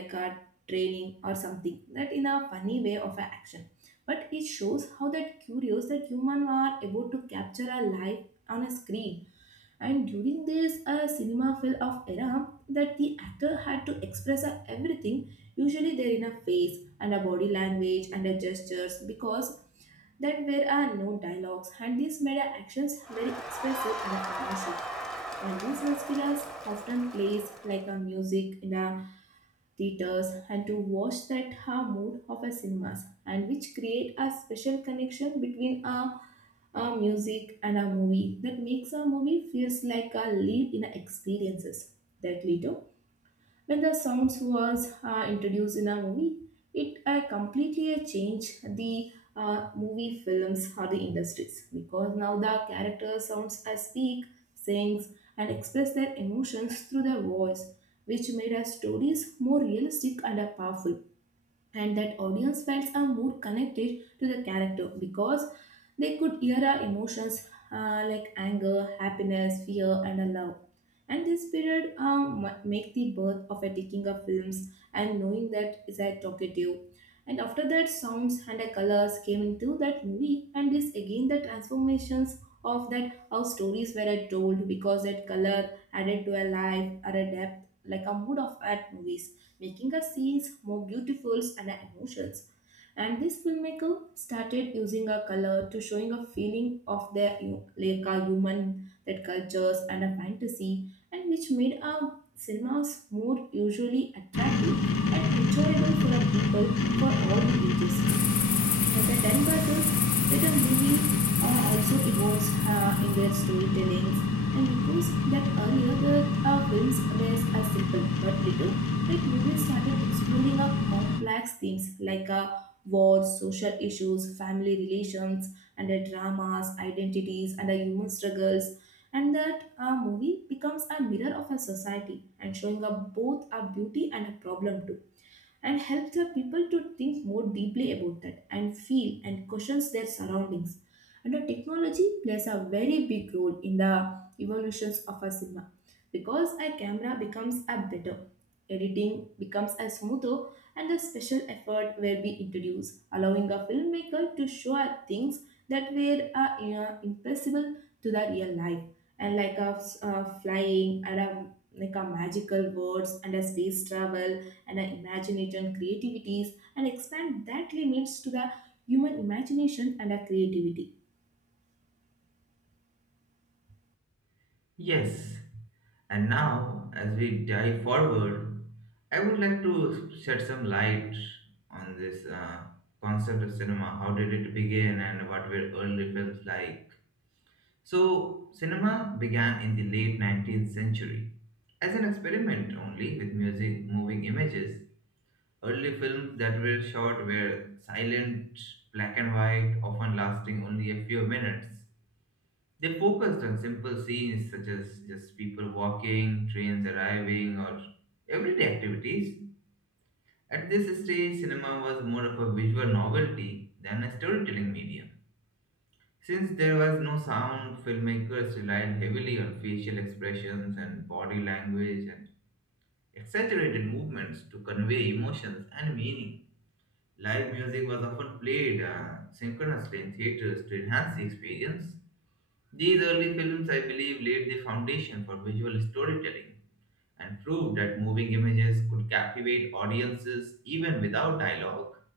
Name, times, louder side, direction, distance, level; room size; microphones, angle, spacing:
voice 1, 0.0-24.8 25.4-29.3 29.8-36.4 36.7-41.9 42.2-42.9 43.7-46.5 46.7-54.3 54.7-57.7 58.1-61.0 61.7-70.6 71.1-82.4 82.6-92.4 92.7-108.1 108.9-145.7 146.1-148.3 148.7-155.4 155.7-158.9 159.2-170.9, right 3 dB, 35° right, 0.4 m, -31 dB
Crowd, 23.1-27.9, right 1 dB, ahead, 0.9 m, -38 dB
sound 1, 104.3-121.2, left 3 dB, 80° left, 1.1 m, -27 dB
sound 2, 108.1-113.3, left 8 dB, 40° left, 0.8 m, -30 dB
voice 2, 174.8-175.5 176.1-178.7 179.1-181.4 181.7-182.8 183.0-186.9 187.9-191.3 191.8-194.8 195.6-201.8 202.8-207.9 208.3-209.5 210.5-215.1 216.2-222.2 223.2-226.4 227.2-232.0 232.7-236.5 237.2-242.0, right 3 dB, 85° right, 0.9 m, -30 dB
11.5 x 4.2 x 5.1 m
head